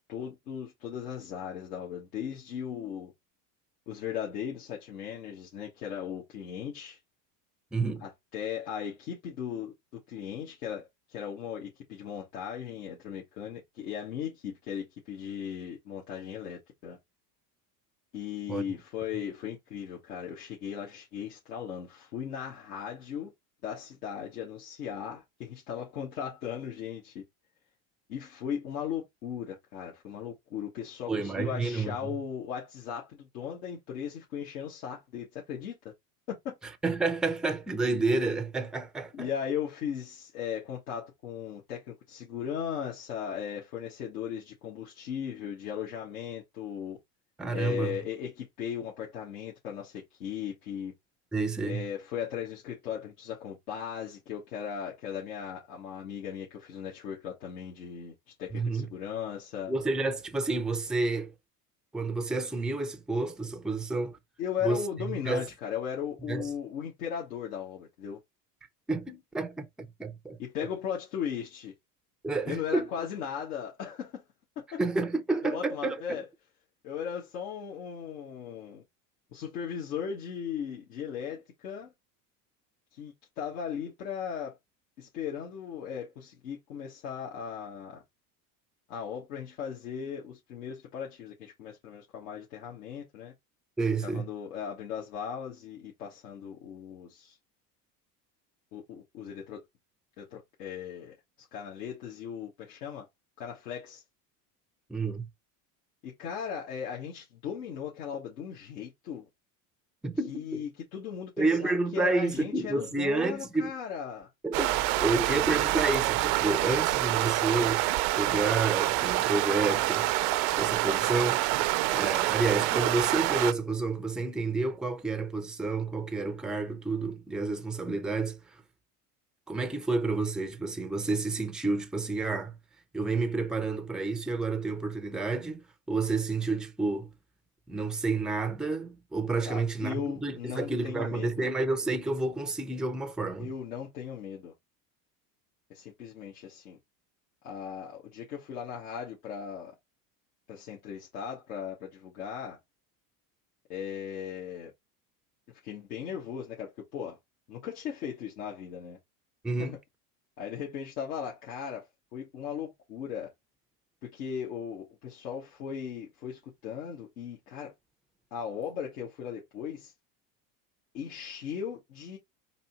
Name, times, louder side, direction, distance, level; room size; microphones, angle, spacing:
voice 1, 0.1-3.1 3.9-7.0 8.0-9.7 10.1-17.0 18.1-23.3 23.6-27.2 28.1-35.7 36.3-36.6 39.1-47.0 47.5-50.9 51.6-59.7 64.4-68.2 70.4-71.7 72.4-74.2 74.5-74.8 75.4-76.3 76.8-78.8 79.3-81.9 82.9-84.6 85.0-88.0 88.9-93.3 94.0-97.4 98.7-99.6 100.2-103.1 103.4-104.0 106.0-109.3 110.3-114.3 139.4-141.5 143.4-144.5 145.7-146.8 147.4-149.7 150.5-152.6 153.7-154.7 155.6-157.2 157.5-159.0 159.6-159.8 160.4-163.3 164.1-167.7 168.3-169.9 170.9-172.2, left 8 dB, 85° left, 1.8 m, -37 dB
voice 2, 7.7-8.0 18.5-18.6 31.1-32.2 36.8-39.3 47.4-48.0 51.3-51.8 58.5-58.9 59.7-61.3 61.9-64.2 64.6-65.5 66.3-66.5 68.9-70.7 72.2-72.9 74.8-76.2 93.8-94.3 104.9-105.3 110.0-110.6 111.4-113.7 114.4-117.9 118.2-120.1 120.5-128.6 129.5-132.6 132.9-137.1 137.7-143.5 159.4-159.8, right 3 dB, ahead, 0.4 m, -30 dB
sound 1, 114.5-123.5, right 16 dB, 60° right, 0.5 m, -27 dB
4.1 x 2.8 x 4.3 m
supercardioid pair, 115°, 46 cm